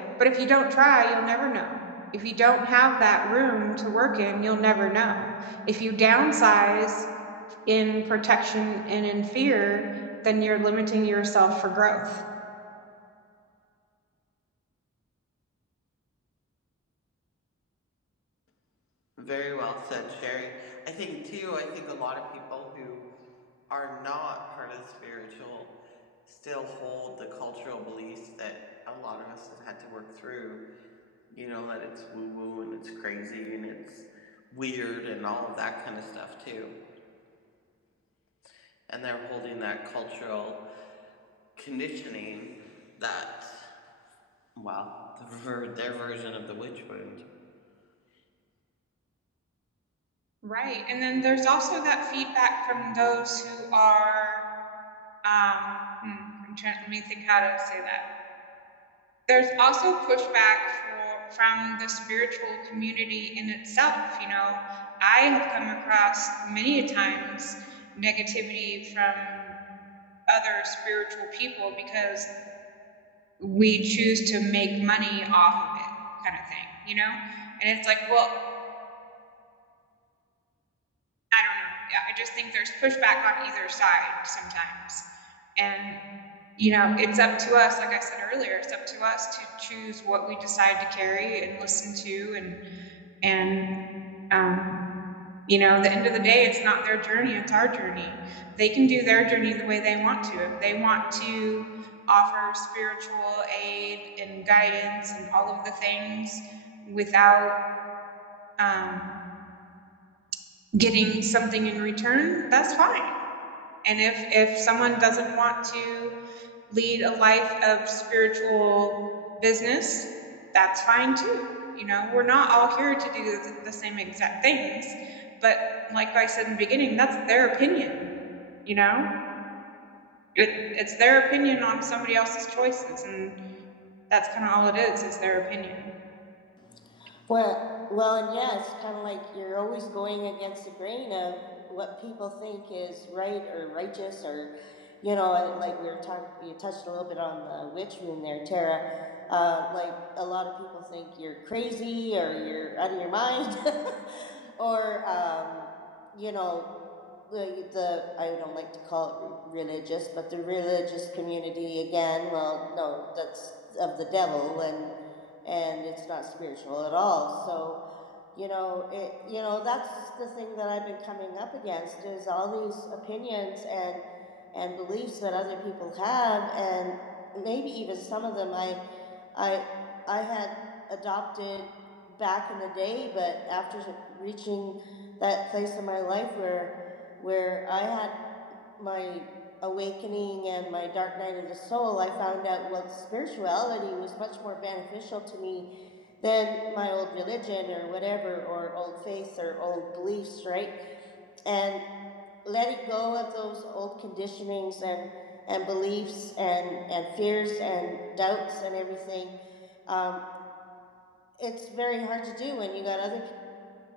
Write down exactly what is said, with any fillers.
But if you don't try, you'll never know. If you don't have that room to work in, you'll never know. If you downsize in protection and in fear, then you're limiting yourself for growth. Very well said, Sherry. I think too, I think a lot of people who are not part of spiritual still hold the cultural beliefs that a lot of us have had to work through. You know, that it's woo-woo and it's crazy and it's weird and all of that kind of stuff too. And they're holding that cultural conditioning that, well, their version of the witch wound. Right, and then there's also that feedback from those who are, um, hmm, I'm trying, let me think how to say that. There's also pushback for, from the spiritual community in itself. You know, I have come across many times negativity from other spiritual people because we choose to make money off of it, kind of thing, you know? And it's like, well, I don't know. I just think there's pushback on either side sometimes. And, you know, it's up to us, like I said earlier, it's up to us to choose what we decide to carry and listen to. And, and um, you know, at the end of the day, it's not their journey, it's our journey. They can do their journey the way they want to. If they want to offer spiritual aid and guidance and all of the things without um, getting something in return, that's fine. And if, if someone doesn't want to lead a life of spiritual business, that's fine too. You know, we're not all here to do the, the same exact things, but like I said in the beginning, that's their opinion, you know? It, it's their opinion on somebody else's choices, and that's kind of all it is, is their opinion. Well, well, and yeah, it's kind of like you're always going against the grain of what people think is right or righteous, or, you know, like we were talking, you touched a little bit on the witch wound there, Tara. Uh, like a lot of people think you're crazy or you're out of your mind, or, um, you know, the, the, I don't like to call it religious, but the religious community, again, well, no, that's of the devil, and and it's not spiritual at all. So, you know, it, you know, that's the thing that I've been coming up against, is all these opinions and and beliefs that other people have, and maybe even some of them I I I had adopted back in the day, but after reaching that place in my life where where I had my awakening and my dark night of the soul, I found out, well, spirituality was much more beneficial to me than my old religion or whatever, or old faith or old beliefs, right? And letting go of those old conditionings and, and beliefs and, and fears and doubts and everything, um, it's very hard to do when you got other people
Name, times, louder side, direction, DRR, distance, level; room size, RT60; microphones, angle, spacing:
voice 1, 0.2-1.9 2.1-6.9 7.7-9.8 10.2-12.2 50.4-54.4 55.2-56.3 56.6-58.0 59.3-60.6 60.8-64.6 65.0-67.5 68.0-69.5 70.3-72.2 73.4-75.9 76.2-77.2 77.6-78.3 81.3-84.7 85.6-86.0 86.6-92.6 93.2-93.7 94.3-94.8 95.5-101.7 102.1-106.4 106.9-107.5 108.6-109.1 110.7-113.1 113.8-116.1 116.7-118.9 119.4-120.0 120.5-121.4 121.8-124.8 125.1-125.6 125.9-128.1 128.7-129.1 130.4-130.5 130.7-132.3 132.6-133.3 134.1-135.7, right 5 dB, 50° right, 7 dB, 0.5 m, -24 dB
voice 2, 19.2-23.1 23.7-25.7 26.4-30.6 31.3-36.7 38.4-41.0 41.6-43.8 44.6-44.9 45.2-47.2, left 3 dB, 85° left, 7 dB, 0.6 m, -37 dB
voice 3, 136.7-137.6 137.9-148.8 149.3-155.7 156.1-156.6 157.3-164.9 165.4-167.8 168.4-169.8 170.2-174.0 174.5-176.9 177.3-178.8 179.3-179.6 180.1-180.5 180.9-181.6 182.2-184.9 185.2-186.7 187.2-188.1 188.8-189.2 189.6-195.6 196.2-201.0 201.5-201.8 202.5-205.1 205.5-209.3 209.9-210.2 211.4-213.3, left 2 dB, 25° left, 6 dB, 0.5 m, -31 dB
15.0 x 6.8 x 3.4 m, 2.6 s
head